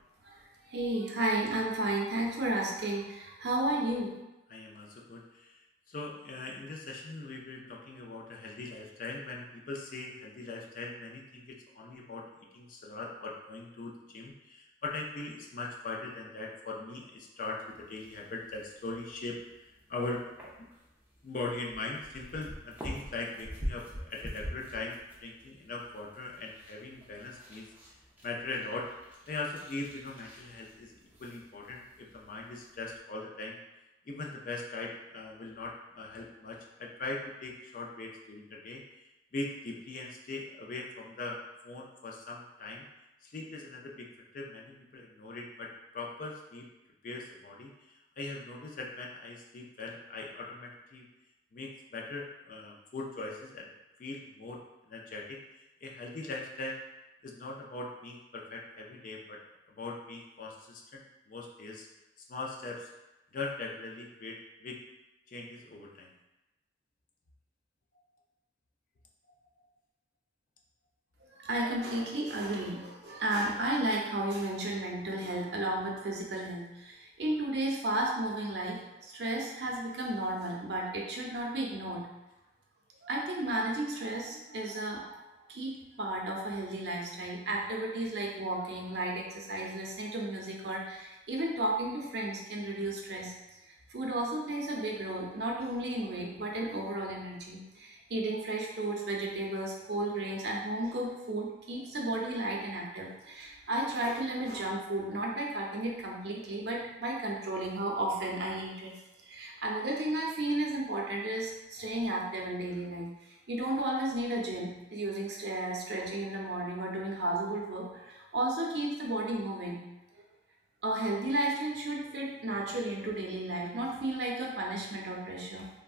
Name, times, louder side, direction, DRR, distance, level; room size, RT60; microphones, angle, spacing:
voice 1, 0.7-4.1 71.4-82.0 83.0-85.0 85.5-93.3 93.9-108.9 109.2-113.1 113.5-119.8 120.8-125.7, right 1 dB, 65° right, -1 dB, 0.5 m, -33 dB
voice 2, 4.5-12.3 12.5-20.3 20.6-20.7 21.2-27.7 28.2-28.9 29.3-33.6 34.1-41.4 41.6-42.8 43.2-46.7 47.0-51.1 51.5-53.7 54.0-56.8 57.2-61.9 62.3-62.9 63.3-64.8 65.3-66.1, left 3 dB, 45° left, -1 dB, 0.4 m, -41 dB
sound 1, 17.7-33.0, equal, 10° right, 0.5 m, -46 dB
3.4 x 2.1 x 2.4 m, 1.0 s
head